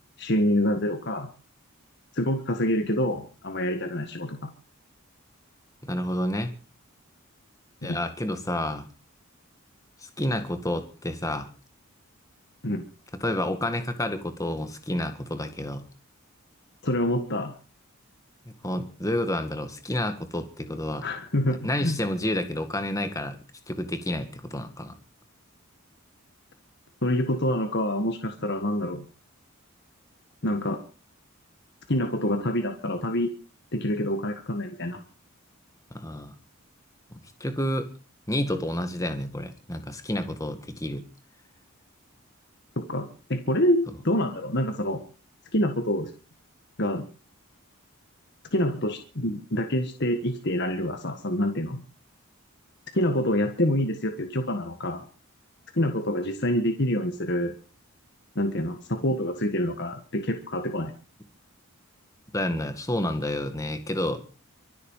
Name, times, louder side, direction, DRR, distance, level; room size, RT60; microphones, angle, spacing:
voice 1, 0.2-1.3 2.1-4.5 7.8-8.0 12.6-12.8 16.8-17.5 21.0-22.0 27.0-29.0 30.4-30.8 31.9-33.3 33.7-35.0 42.8-45.0 45.5-46.1 46.8-47.1 48.5-51.8 52.9-55.0 55.7-57.5 58.3-60.9, left 1 dB, 50° left, 6 dB, 1.6 m, -26 dB
voice 2, 5.8-6.6 7.8-8.9 10.0-11.5 13.2-15.9 18.6-21.1 21.6-23.4 23.7-25.0 35.9-36.3 37.4-37.9 38.3-41.0 62.3-64.2, left 1 dB, 15° left, 9 dB, 1.8 m, -29 dB
24.0 x 8.2 x 5.7 m, 0.37 s
head